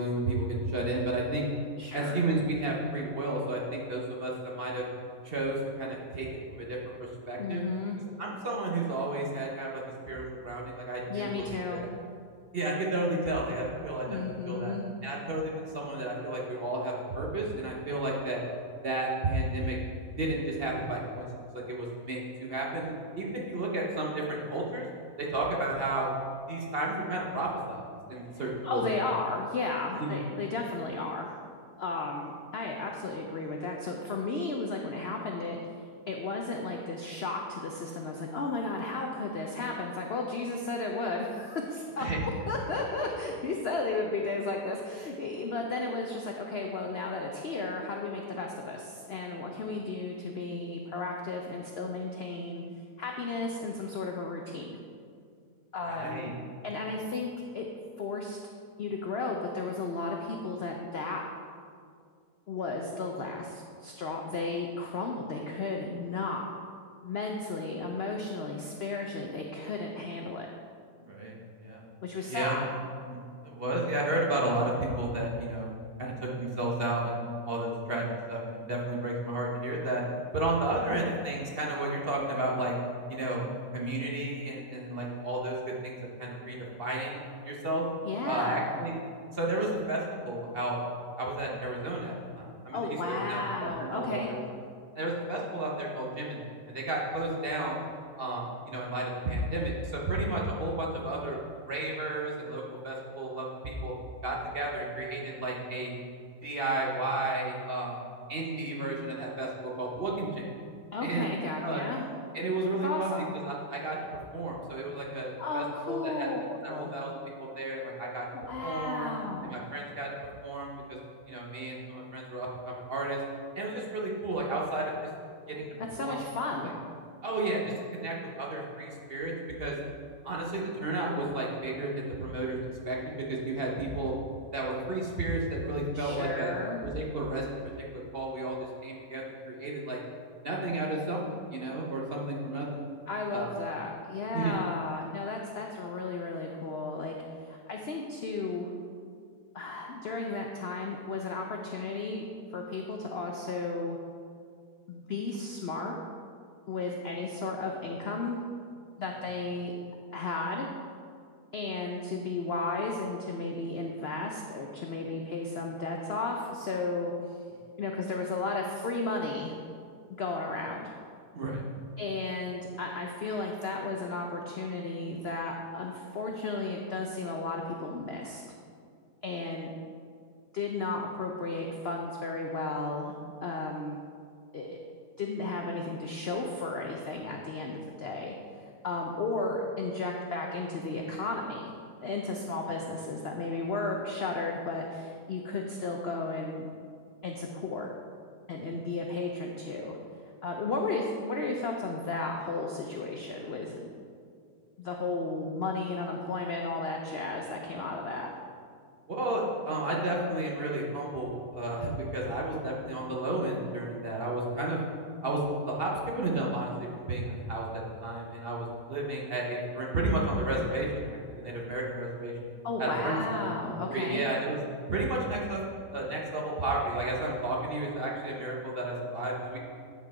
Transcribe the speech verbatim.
when people get shut in, but I think as humans, we have free will, so I think those of us that might have chose to kinda take it from a different perspective, Mhm. 'cause I'm someone who's always had kind of like a spiritual grounding, like, I Yeah, do me believe too. that yeah, I can totally tell, like, I feel I definitely feel that, Mhm. and I've totally been someone that I feel like we all have a purpose, and I feel like that that pandemic didn't just happen by coincidence, like, it was meant to happen. Even if you look at some different cultures, they talk about how these times were kind of prophesized in certain Oh, they cultures. are, yeah, they they definitely are. Um, I absolutely agree with that. So for me, it was like when it happened, it it wasn't like this shock to the system. I was like, "Oh my god, how could this happen?" It's like, "Well, Jesus said it would." So Right. he said there would be days like this. E but then it was just like, "Okay, well, now that it's here, how do we make the best of this? And what can we do to be proactive and still maintain happiness and some sort of a routine?" Um, Right. and and I think it forced you to grow, but there was a lot of people that that was the last straw. They crumbled. They could not mentally, emotionally, spiritually, they couldn't handle it. Right, yeah. Which was Yeah. sad. Mhm. It was, yeah, I heard about a lot of people that, you know, kinda took themselves out and all those tragic stuff, and it definitely breaks my heart to hear that. But on the other end of things, kinda what you're talking about, like, you know, community and and, like, all those good things of kind of redefining yourself, uh, Yeah. actually so there was a festival out I was at Arizona at the time. I'm in Oh, the East Coast now, but I'm in the middle of okay. Arizona. There was a festival out there called Gemini, and they got closed down, um, you know, in light of the pandemic, so pretty much a whole bunch of other ravers and local festival-loving people got together and created, like, a DIY, um, indie version of that festival called Wookin' Jam. And, Okay, uh, gotcha. and it was really fun Awesome. because I I got to perform, so it was like a Oh, festival that had, like, several cool. thousand people there, and, like, I got to perform, and my Wow. friends got to perform because, you know, me and some of my friends were up-and-coming artists, and it was just really cool, like, outside of just getting to That's so much perform, fun. like oh, yeah, just to connect with other free spirits because, honestly, the turnout was, like, bigger than the promoters expected because you had people that were free spirits that really felt like a Sure. particular resident, a particular call, we all just came together and created, like, nothing out of something, you know, or something from nothing. I love Um that. Yeah. Yeah. No, that's that's really, really cool. Like, I think too, during that time was an opportunity for people to also be smart with any sort of income that they had and to be wise and to maybe invest or to maybe pay some debts off. So, you know, 'cause there was a lot of free money going around. Right. And I I feel like that was an opportunity that, unfortunately, it does seem a lot of people missed and did not appropriate funds very well. Um, it didn't have anything to show for anything at the end of the day, um, or inject back into the economy, into small businesses that maybe were shuttered, but you could still go and and support and and be a patron to. Uh, what were your what are your thoughts on that whole situation with the whole money and unemployment and all that jazz that came out of that? Well, um, I definitely am really humble, uh, because I was definitely on the low end during that. I was kind of I was uh, I was skipping a jump, honestly, from being in the house at the time, and I was living at a pre pretty much on the reservation there, the Native American reservation Oh, at Bernstein. wow. Pre Okay. yeah, it was pretty much next lev uh, next level poverty. Like, as I'm talking to you, it's actually a miracle that I survived this week.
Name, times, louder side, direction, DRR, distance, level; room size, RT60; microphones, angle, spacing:
voice 1, 0.0-1.4 1.9-4.8 5.2-7.6 8.2-11.9 12.5-14.7 15.0-18.4 18.8-19.8 20.2-21.3 21.5-24.9 25.2-26.1 26.5-27.8 28.1-28.8 30.0-30.2 42.0-42.5 45.9-46.0 55.8-56.3 71.0-71.8 72.3-72.6 73.1-75.7 76.0-80.0 80.3-82.7 83.1-83.4 83.7-87.9 88.2-89.0 89.3-90.8 91.2-94.4 94.9-97.8 98.2-101.4 101.7-103.9 104.2-106.0 106.4-110.5 111.0-111.3 111.6-111.8 112.3-116.3 116.6-118.3 118.6-119.1 119.4-121.0 121.3-123.2 123.6-125.1 125.5-126.2 126.6-126.7 127.2-129.8 130.2-132.6 132.8-134.1 134.5-140.0 140.4-141.2 141.5-142.8 143.3-143.5 144.3-144.7 171.3-171.6 209.1-214.8 215.2-222.5 222.8-223.5 223.9-224.6 224.9-225.6 225.9-229.6, right 2 dB, 45° right, -2 dB, 0.9 m, -32 dB
voice 2, 1.8-2.2 7.4-8.0 11.1-11.8 14.0-14.9 28.4-31.3 31.8-35.6 36.1-42.1 42.5-52.6 53.0-54.8 55.7-56.4 56.6-57.7 58.0-58.4 58.8-61.2 62.5-66.4 67.0-70.5 72.0-72.7 88.0-88.7 92.7-94.3 110.9-112.0 112.8-113.3 115.4-116.4 116.7-116.9 118.3-119.6 125.8-126.7 135.9-136.8 143.1-147.1 147.4-148.7 149.5-152.3 152.5-154.0 154.9-156.0 156.7-158.4 159.0-159.7 160.1-160.7 161.5-167.4 167.8-169.6 170.2-170.9 172.0-178.4 179.2-179.7 180.5-183.1 183.4-184.0 184.5-184.8 185.2-191.7 192.0-196.7 197.2-197.9 198.5-200.0 200.4-203.9 204.8-208.3 222.6-224.2, left 3 dB, 80° left, 1 dB, 0.5 m, -34 dB
9.1 x 4.5 x 4.8 m, 2.2 s
omnidirectional pair, 1.8 m